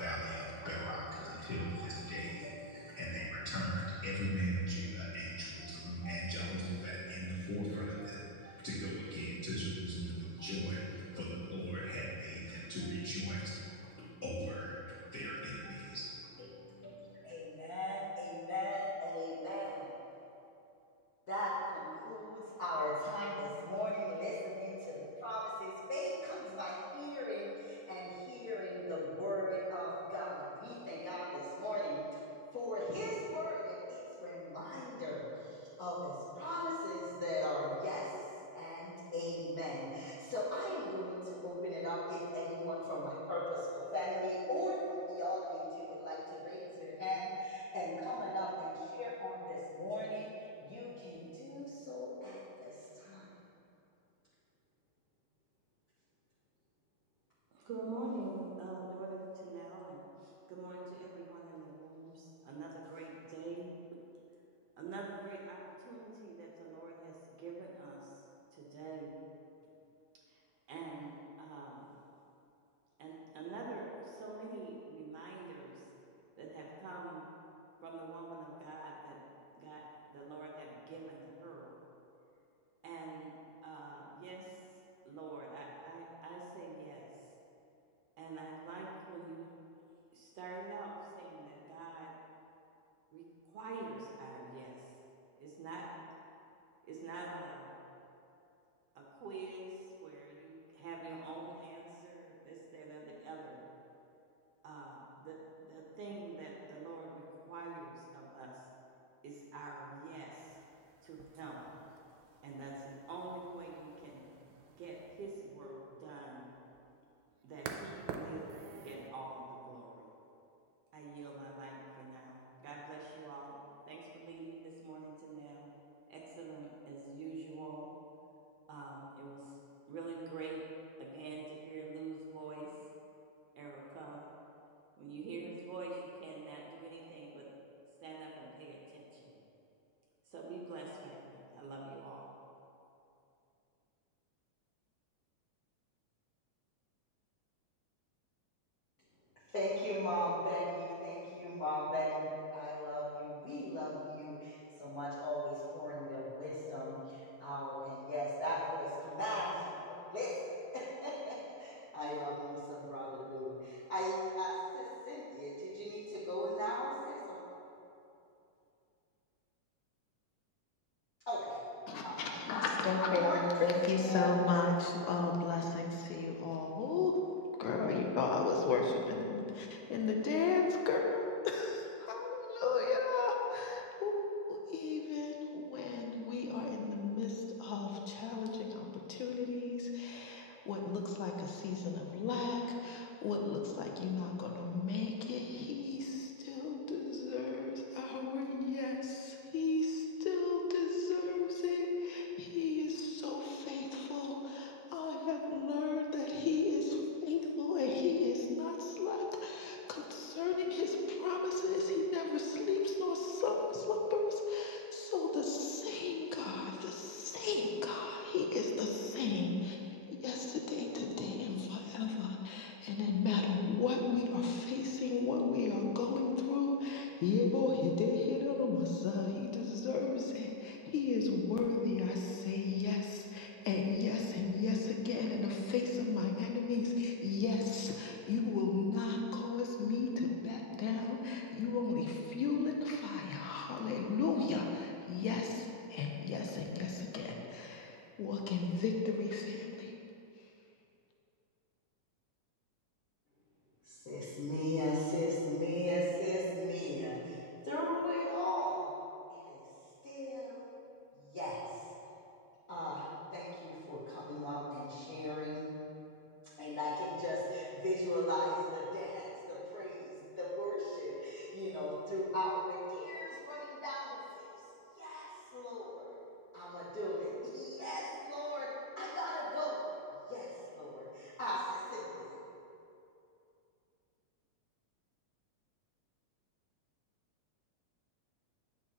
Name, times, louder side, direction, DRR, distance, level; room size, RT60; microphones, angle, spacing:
voice 1, 0.0-19.9 21.3-32.0 32.5-38.1 38.5-53.3 149.5-167.4 171.3-171.6 172.0-172.4 173.1-174.3 253.8-258.9 259.3-259.6 260.0-260.7 261.1-261.8 262.7-263.1 263.3-265.6 266.6-274.5 274.9-276.2 276.5-278.7 279.0-279.8 280.3-282.3, left 1 dB, 55° left, -9 dB, 1.0 m, -38 dB
voice 2, 57.5-63.7 64.8-68.2 68.5-69.1 70.3-70.4 70.7-71.9 73.0-75.9 76.4-77.3 77.8-79.2 79.6-81.7 82.8-83.3 83.6-84.6 85.0-87.3 88.2-89.5 90.1-92.1 93.1-94.9 95.4-95.9 96.8-97.8 98.9-103.6 104.6-108.7 109.2-110.6 111.0-111.7 112.4-114.2 114.8-116.5 117.4-120.1 120.9-123.6 123.9-125.7 126.1-127.9 128.7-129.6 129.9-130.6 131.0-132.7 133.5-134.3 135.0-137.5 138.0-139.3 140.2-142.3, right 3 dB, 70° right, -2 dB, 1.6 m, -47 dB
sound 1, 110.4-119.1, right 5 dB, 85° right, 2.0 m, -50 dB
voice 3, 171.9-177.2 177.6-249.9, left 4 dB, 90° left, 2 dB, 2.1 m, -34 dB
9.6 x 6.3 x 2.8 m, 2.7 s
omnidirectional pair, 3.5 m